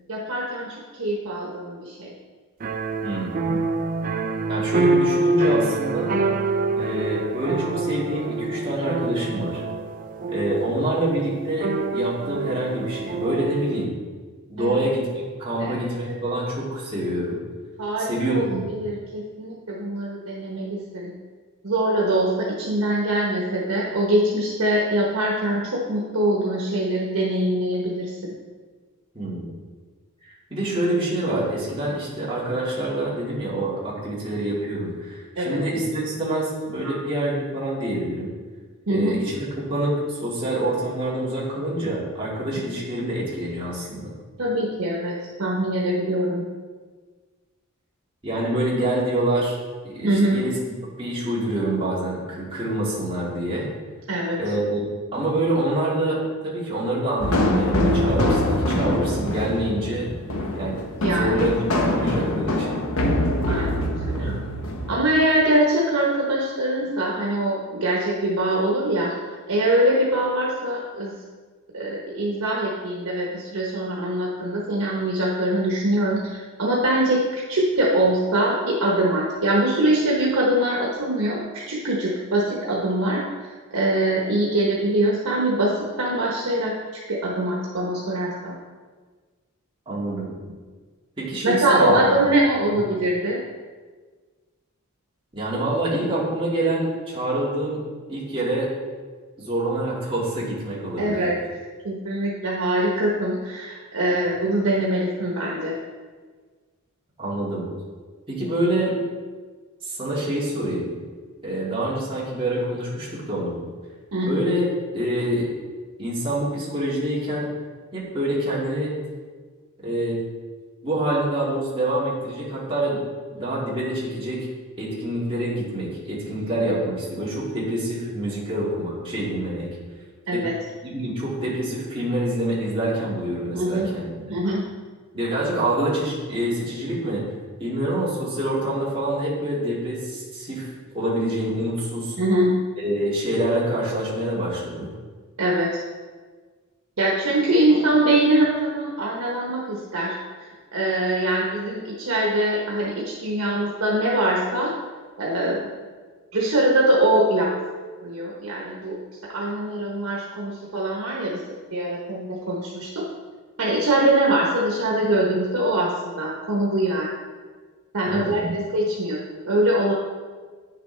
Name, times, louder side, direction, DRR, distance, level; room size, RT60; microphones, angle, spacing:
voice 1, 0.1-2.1 3.5-3.6 14.6-14.9 15.6-16.4 17.8-21.1 21.6-28.2 35.4-35.6 38.9-39.2 44.4-45.1 45.4-46.4 50.0-50.4 54.1-54.4 61.0-61.4 63.5-64.3 64.9-69.1 69.5-71.2 71.7-86.7 87.1-88.6 91.4-93.4 101.0-101.4 101.8-105.7 114.1-114.3 130.3-130.5 133.5-134.0 134.3-134.6 142.2-142.5 145.4-145.7 147.0-154.7 155.2-155.7 156.3-157.6 158.0-161.4 161.7-163.0 163.6-167.1 167.9-169.9, right 1 dB, 90° right, -4 dB, 1.1 m, -23 dB
Lola in the Forest, 2.6-13.8, right 2 dB, 40° right, 0.4 m, -26 dB
voice 2, 3.0-3.4 4.5-6.1 6.8-9.6 10.3-13.9 14.5-17.4 18.0-18.6 29.1-29.5 30.2-38.3 38.9-44.1 48.2-49.6 49.8-50.6 51.0-53.7 54.4-60.1 60.5-60.8 61.1-62.8 64.1-64.4 89.9-90.3 91.2-92.3 95.3-97.8 98.1-98.7 99.4-101.3 107.2-107.6 108.3-108.9 109.8-110.9 111.4-113.6 114.2-114.7 114.9-115.5 116.0-117.5 117.9-118.9 119.8-120.2 120.8-123.0 123.3-124.5 124.8-129.7 130.3-130.4 130.8-134.3 135.1-137.3 137.6-142.2 142.8-144.9 168.1-168.4, right 1 dB, 25° right, -6 dB, 2.1 m, -26 dB
sound 1, 57.2-65.0, left 1 dB, 80° left, 1.0 m, -24 dB
8.6 x 6.8 x 3.3 m, 1.4 s
head